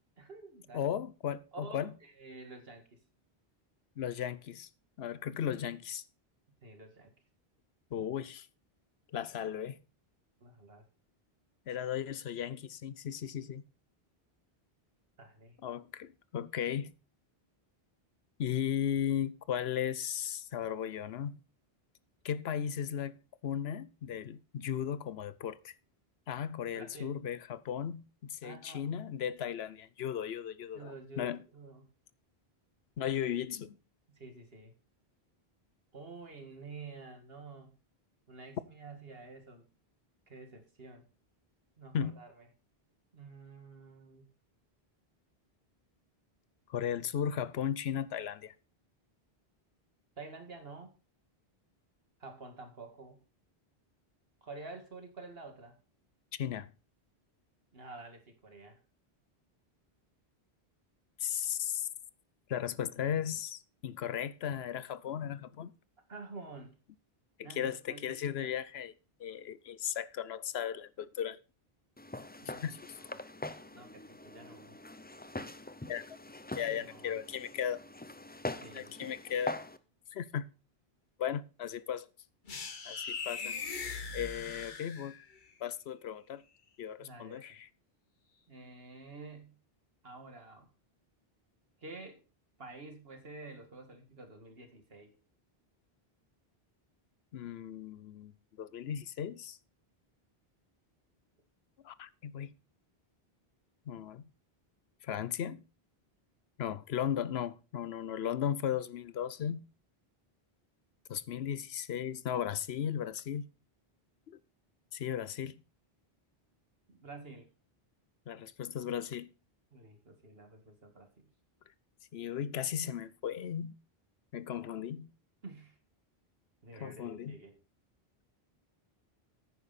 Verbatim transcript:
Dale. O, ¿cuál? ¿O O cuál? eh, los Yankees. Los Yankees. A ver, creo que los Yankees. Sí, los Yankees. Uy, la salvé. Ojalá. Era Dodgers o Yankees, sí, sí, sí, sí, sí. Dale. Ok, ok. ¿Y cuál es? Ahora voy yo, ¿no? ¿Qué país es la cuna del judo como deporte? A, Corea del Sur, Brasil. B, Japón, C, Ah, China, D, Tailandia. Judo, judo, judo. judo, judo, No, judo. no jiu-jitsu. Sí, sí, sí. Uy, nea, no. Una ex mía hacía eso. Qué decepción. No acordarme. Mm, Corea del Sur, Japón, China, Tailandia. Tailandia no. Japón tampoco. Corea del Sur, ¿y cuál es la otra? China. No, dale, sí, Corea. Tss, La respuesta es incorrecta. Era Japón, era Japón. Ajón. Te Nada, quieres, te quieres ir de viaje. Eh, exacto, no sabes la cultura. no, qué triste, ya no. Ya no, ya, ya no quiero. No, Aquí me quedo. sí, yo Aquí me también. quedo. Bueno, así pasa. Así pasa. Eh, ok, pues, vas tú de preguntar y yo a Dale, responder. dale. Eh, ahora, ¿qué país fue sede de los Juegos Olímpicos dos mil dieciséis? Mm, ¿dos mil dieciséis? Ay, güey. No, ¿Francia? No, London. No, no, no, no. London fue dos mil doce. dos mil dieciséis. No, Brasil, Brasil. Sí, Brasil. Brasil. La respuesta es Brasil. Listo, sí, la respuesta es Brasil. Sí, uy, casi se me fue. Me confundí. Breve, breve, Confundí. sigue.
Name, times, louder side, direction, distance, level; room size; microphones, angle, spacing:
voice 1, 0.2-0.9 1.5-3.0 6.6-7.1 10.4-10.8 15.2-15.6 26.7-27.2 28.4-28.9 30.7-31.9 34.1-34.7 35.9-37.7 38.3-39.7 40.3-41.1 41.8-42.5 43.1-44.3 50.2-50.9 52.2-53.2 54.4-55.8 57.7-58.8 66.1-66.8 67.4-68.6 72.4-73.2 73.7-74.8 76.5-77.2 78.6-79.0 87.0-87.6 88.5-89.6 90.0-90.7 91.8-92.2 92.6-95.1 116.9-117.5 119.7-121.3 125.4-125.8 126.6-127.5, right 3 dB, 70° right, 2.3 m, -49 dB
voice 2, 0.7-1.9 4.0-4.7 5.0-6.0 7.9-8.5 9.1-9.8 11.7-13.6 15.6-16.9 18.4-21.4 22.2-23.2 23.4-25.7 26.3-31.4 33.0-33.7 41.9-42.2 46.7-48.5 56.4-56.7 61.2-61.9 62.5-65.7 67.4-68.9 69.2-71.4 72.6-72.8 75.9-76.2 76.6-77.8 78.7-79.6 80.1-80.5 81.2-82.1 82.9-83.5 84.1-85.2 85.6-86.4 86.8-87.7 97.3-98.3 98.6-99.6 101.8-102.5 103.9-104.2 105.0-105.6 106.6-109.6 111.1-113.5 114.3-114.4 114.9-115.6 118.3-119.3 122.1-123.7 124.3-125.1 126.7-127.4, left 9 dB, 80° left, 0.9 m, -36 dB
Walk footsteps, 72.0-79.8, left 2 dB, 15° left, 0.4 m, -43 dB
sound 1, 82.5-85.4, left 5 dB, 55° left, 1.1 m, -40 dB
10.0 x 9.4 x 4.2 m
omnidirectional pair, 1.1 m